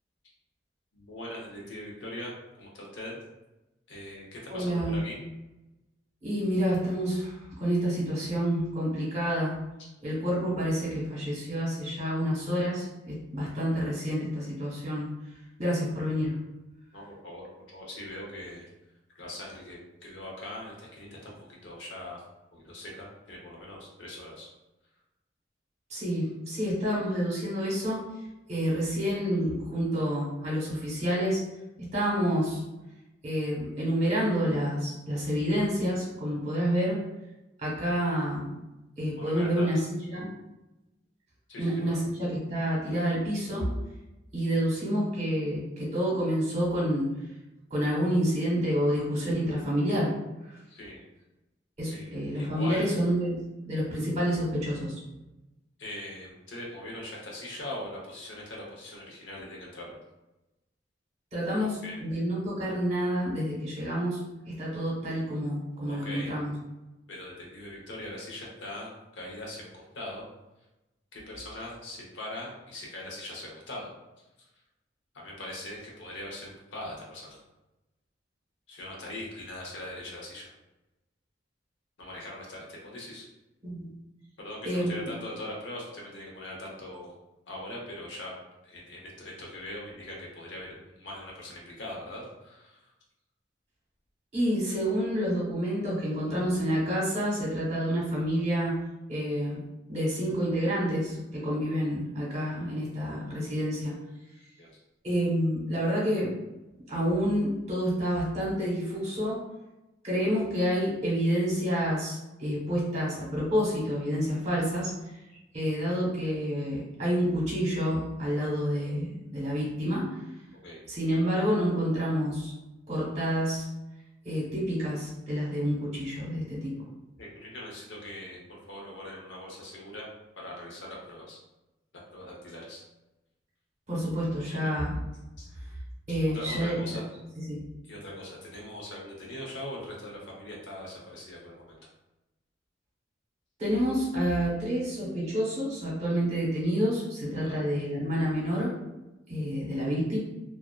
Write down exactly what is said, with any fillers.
Buenas, detective Victoria, ¿cómo está usted? Eh, ¿qué está pasando por Hola, aquí? y mira, estamos con esta situación complicada. El cuerpo parece que falleció hace ya unas horas. Es bastante reciente esta situación. Gracias por venir. No, por favor, por favor, sí, veo que la sangre que, que veo acá en esta esquinita está un poquito ya, un poquito seca, tiene por lo menos tres horas. Sí, sí, estábamos deduciendo eso. Eh, recién, junto a los oficiales, estábamos eh, enumerando las, las evidencias. Como podrás ver, acá eh, ¿Puedo podemos ver ver una las? silla, Sí, sí, una, sí, una puedo ver. silla que está tirada al piso y deducimos que, que todo comenzó con, con algún incidente o discusión intrafamiliar. Sí, Es, sí. eh, los familiares Igual, son de, de los principales sospechosos. eh, ¿ustedes movieron ya esta silla o la posición esta es la posición original desde que entraron? Tratamos Ok, de no tocar nada desde que llegamos, está todo tal como, como lo ok. encontramos. Pero detective Victoria, la silla está caída hacia un costado. ¿Qué persona se para y se cae la silla hacia el costado? A mí me parece que podría haber sido empupada esta persona. Si no, no estaría inclinada hacia la derecha la silla. ¿No manejaron esta, esta hipótesis? Perdón que yo no Eh, estoy al tanto de todas las pruebas, usted me tiene que poner al tanto ahora, pero ya en, en esto, esto que veo me indica que podría haber más de una persona implicada, ¿verdad? y según los documentos que encontramos en la casa, se trata de una familia eh, de cinco integrantes que conviven acá en esta residencia. Bien. Em, la verdad que aún todo está bastante difuso. Creemos que hay evidencias eh, puestas a propósito, evidencias falsas, eh, dado que hay un cuchillo al lado de, de la víctima. Ok, Sin embargo, no encontramos cortadas eh, típicas de las de un cuchillo de este tipo. el cuchillo necesito que por favor lo guarden en una bolsa segura para realizar las pruebas, las pruebas dactilares. Por supuesto, Eh, ya, eh, otra, ya, otra ya- cosa, sí, sí. y otra cosa, ¿tenemos algún detenido ya o el resto de la familia está desaparecida por el momento? Tenemos a tres sospechosos actualmente detenidos. Se trata Ujú. de la hermana menor eh, de la víctima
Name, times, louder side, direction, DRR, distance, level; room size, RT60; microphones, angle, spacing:
voice 1, 0.9-3.2 3.9-5.2 16.9-18.6 19.1-22.2 22.5-24.5 37.9-38.0 39.2-39.7 41.5-42.0 44.4-44.5 50.7-51.0 51.9-52.9 55.8-60.0 61.6-62.0 65.9-66.3 67.1-70.3 71.1-73.9 74.4-74.5 75.1-77.4 78.7-80.5 82.0-83.3 84.4-87.1 87.5-88.3 88.6-92.9 104.6-104.8 115.3-115.4 120.6-120.8 127.2-130.0 130.4-131.4 132.1-132.8 134.4-134.7 135.4-135.5 136.1-137.0 137.8-141.8 147.4-147.6, left 1 dB, 85° left, -3 dB, 0.8 m, -41 dB
voice 2, 4.5-5.0 6.2-9.6 10.0-15.1 15.6-16.3 25.9-28.1 28.5-31.4 31.9-32.6 33.2-37.0 37.6-38.6 39.0-40.3 41.6-43.7 44.3-47.1 47.7-50.1 51.8-55.0 61.3-66.5 83.6-83.9 84.6-85.0 94.3-98.8 99.1-99.6 99.9-103.9 105.0-106.3 106.9-109.4 110.0-114.9 115.5-120.1 120.9-122.5 122.9-123.7 124.2-126.9 133.9-134.9 136.1-137.0 137.5-137.6 143.6-148.8 149.3-150.2, equal, 40° right, -5 dB, 1.0 m, -28 dB
2.5 x 2.3 x 2.2 m, 0.98 s
head